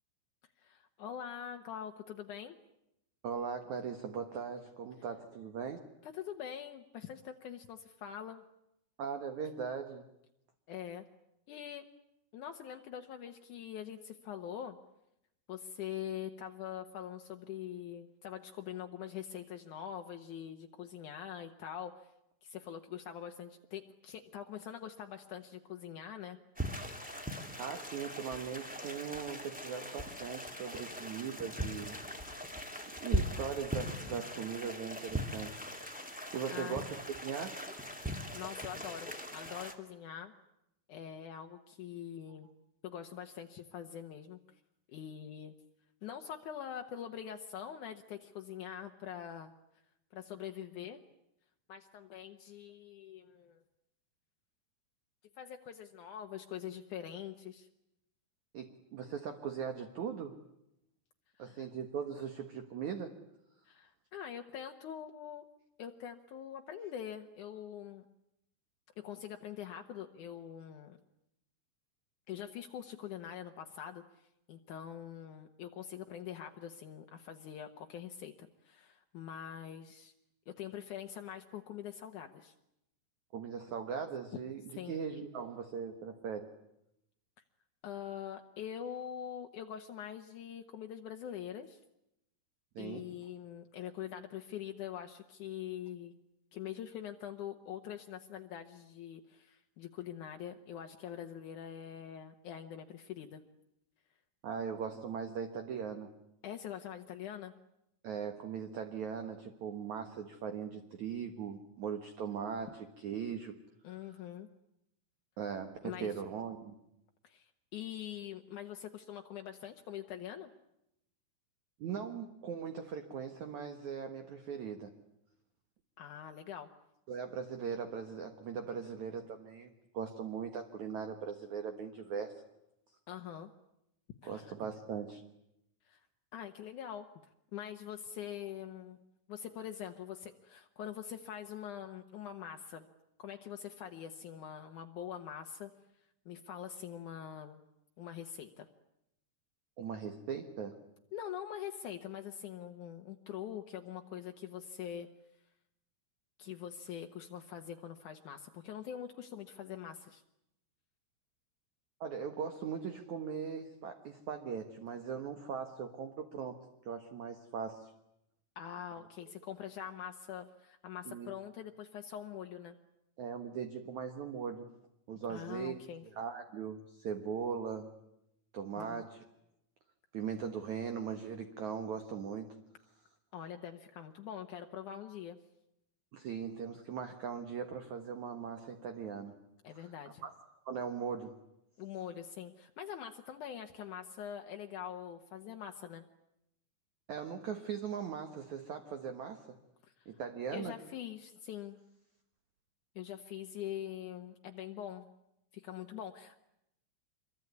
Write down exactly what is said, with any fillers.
Olá, Glauco, tudo bem? Olá, Clarissa, boa tarde. Como tá? Tá tudo bem? Tá tudo bem, bastante tempo que a gente não se fala. Ah, é verdade. É. E, nossa, eu lembro que da última vez que a gente se falou, você tava falando sobre. Tava descobrindo algumas receitas novas de, de cozinhar e tal. Que você falou que gostava bastante. Tem, tinha- tava começando a gostar bastante de cozinhar, né? Ah, sim, ultimamente tenho pesquisado bastante sobre comidas e, e histórias das, das comidas bem interessantes. E você Ah, gosta de cozinhar? nossa, eu adoro. Adoro cozinhar. É algo que eu gosto bastante de fazer mesmo. E não só pela, pela obrigação, né, de ter que cozinhar para para sobreviver, mas também de, de fazer coisas novas, coisas diferentes. E você sabe cozinhar de tudo? Assim, de todos os tipos de comida? Ah, eu tento eu tento aprender. Eu eu consigo aprender rápido. Eu Eu já fiz curso de culinária no passado, então eu consigo aprender rápido assim a fazer qualquer receita. Mas eu tenho preferência mais por comidas salgadas. Comidas salgadas? De, de que Sim. região você prefere? Ah, eu eu gosto mais de comidas brasileiras Sim. e é minha culinária preferida. Eu acho que que mesmo experimentando outras nacionalidades de de culinária, eu acho que a brasileira é, é ainda minha preferida. Ah, eu gosto mais da italiana. É, você gosta mais de italiana? É, comida italiana, tipo massa de farinha de trigo, molho de tomate, queijo, Uhum. é, Mas pepperoni. E, mas você costuma comer bastante comida italiana? Não com muita frequência, mas é a minha preferida. Ah, legal. É a brasileira, a brasile- a comida brasileira também. Gosto muito, a culinária brasileira é bem diversa. Aham. Gosto bastante. Ai, que legal. Mas você, você, por exemplo, você, quando você faz uma, uma massa, como é que você faria assim uma, uma boa massa? Me fala assim uma, uma receita. Uma receita? Não, não uma receita, mas assim um, um truque, alguma coisa que você que você costuma fazer quando faz massa, porque eu não tenho muito costume de fazer massas. Olha, eu gosto muito de comer espa- espaguete, mas eu não faço, eu compro pronto, que eu acho mais fácil. Ah, ok. Você compra já a massa, a massa pronta e depois faz só o molho, né? É, eu me dedico mais no molho. Uso Ah, ok. azeite, alho, cebola, Hum. tomate, pimenta do reino, manjericão, gosto muito. Olha, deve ficar muito bom. Eu quero provar um dia. Sim, temos que marcar um dia para fazer uma massa italiana. É A verdade. massa, não, né? Um molho. O molho, sim. Mas a massa também. Acho que a massa é legal fazer a massa, né? É, eu nunca fiz uma massa. Você sabe fazer massa? Eu Italiana? já fiz, sim. Eu já fiz e é bem bom. Fica muito bom.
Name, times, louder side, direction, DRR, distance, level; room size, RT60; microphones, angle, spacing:
voice 1, 0.6-2.6 6.0-8.4 10.7-11.1 11.5-11.8 12.3-14.8 15.5-22.1 22.4-26.4 36.5-36.8 38.3-40.3 40.9-42.5 42.8-44.4 44.9-45.5 46.0-49.5 50.1-51.0 51.7-53.6 55.4-57.7 61.4-61.7 63.7-65.4 65.8-68.1 69.0-71.0 72.3-74.2 74.5-80.1 80.5-82.5 84.8-85.0 87.8-91.8 92.8-96.2 96.5-103.4 106.4-107.5 113.8-114.5 115.8-116.1 117.2-120.5 126.0-126.7 133.1-133.5 134.2-134.5 135.9-136.0 136.3-137.1 137.5-139.0 139.3-142.9 143.2-145.7 146.3-147.6 148.0-148.7 151.1-155.1 156.4-160.2 168.6-172.8 175.3-176.0 178.8-179.0 183.3-185.4 189.6-190.2 191.8-196.0 199.8-200.1 200.5-201.8 203.0-205.1 205.5-206.4, left 10 dB, 80° left, 5 dB, 1.7 m, -44 dB
voice 2, 3.2-5.9 9.0-10.1 27.6-32.0 33.0-35.6 36.3-37.7 58.5-60.4 61.4-63.2 83.3-86.5 92.8-93.1 104.4-106.1 108.0-113.6 115.4-116.7 121.8-125.0 127.1-132.4 134.2-135.2 149.8-150.8 162.0-166.6 166.9-167.9 171.1-171.3 173.2-174.7 175.1-175.8 176.1-177.9 178.5-179.2 180.1-182.6 186.1-189.4 189.7-189.9 190.2-190.3 190.7-191.4 197.1-199.6 200.1-200.8, right 7 dB, 60° right, 7 dB, 2.1 m, -39 dB
sound 1, 26.5-39.7, equal, 5° right, 0.9 m, -40 dB
26.5 x 22.5 x 9.6 m, 0.82 s
omnidirectional pair, 5.3 m